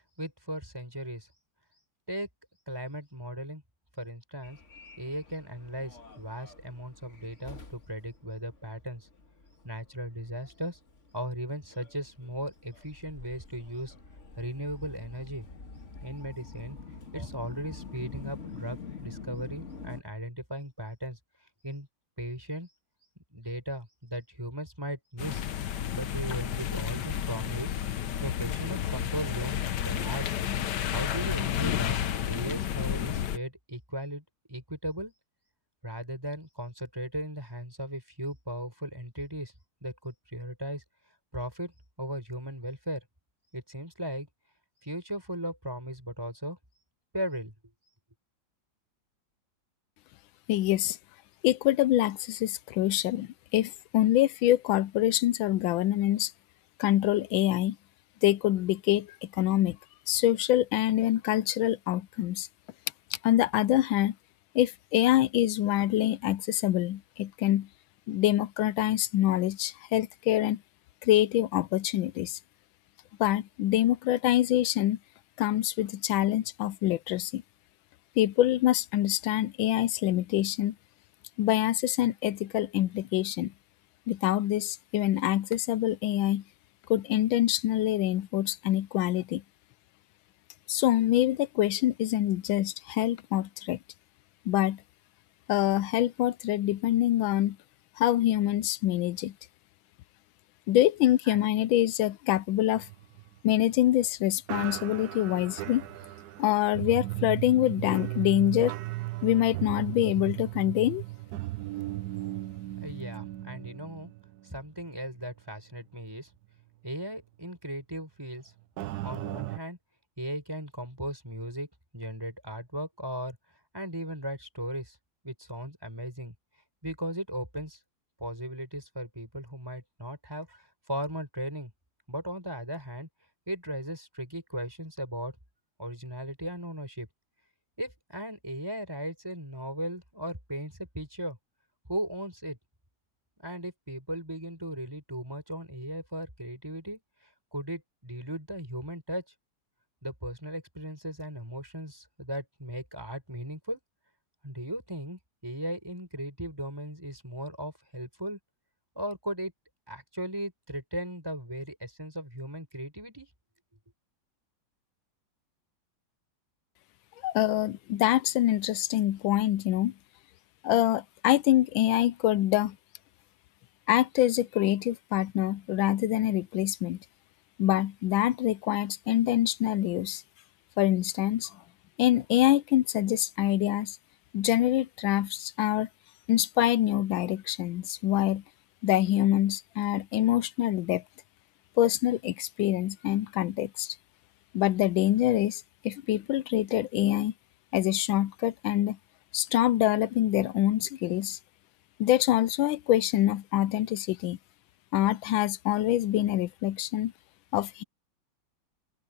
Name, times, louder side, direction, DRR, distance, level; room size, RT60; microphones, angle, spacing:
voice 1, 0.2-1.3 2.1-2.3 2.7-3.6 4.0-4.6 5.0-9.1 9.6-10.8 11.1-13.9 14.4-15.5 16.0-16.8 17.1-21.2 21.6-21.9 22.2-22.7 23.3-25.4 25.9-27.7 28.2-30.3 30.9-32.0 32.3-35.1 35.8-39.5 39.8-40.8 41.3-41.7 42.0-43.0 43.5-44.3 44.8-46.6 47.1-47.5 101.3-101.4 112.8-114.1 114.4-116.3 116.8-118.5 119.0-119.8 120.2-123.4 123.7-125.0 125.2-126.3 126.8-127.8 128.2-131.7 132.1-133.1 133.5-135.4 135.8-137.1 137.8-141.4 141.9-142.6 143.4-147.0 147.5-149.2 150.0-153.8 154.4-158.4 158.9-159.5 159.9-163.3, equal, 10° right, 6.2 m, -37 dB
Subway metro underground, 4.4-20.0, left 5 dB, 40° left, 2.1 m, -47 dB
sound 1, 25.2-33.4, left 10 dB, 65° left, 1.4 m, -31 dB
voice 2, 50.5-51.0 51.4-56.3 56.8-57.8 58.2-59.8 60.1-62.5 63.2-64.1 64.5-67.7 68.1-70.6 71.0-72.4 73.2-75.0 75.4-77.4 78.2-80.7 81.4-83.5 84.1-86.4 86.9-89.4 90.7-93.8 94.5-94.8 95.5-97.6 98.0-99.3 100.7-102.9 103.4-105.8 106.4-108.7 109.2-111.0 167.2-169.9 170.6-172.8 173.9-177.0 177.6-180.2 180.8-181.6 182.0-184.0 184.3-185.9 186.3-188.4 188.8-191.0 191.8-194.0 194.5-197.3 197.7-199.0 199.3-201.4 202.0-204.4 204.9-207.1 207.5-207.8, left 14 dB, 85° left, 1.4 m, -25 dB
sound 2, 102.7-104.0 104.5-114.9 115.2-115.4 116.0-116.1 118.8-119.6, right 17 dB, 70° right, 0.9 m, -36 dB
open air
omnidirectional pair, 2.1 m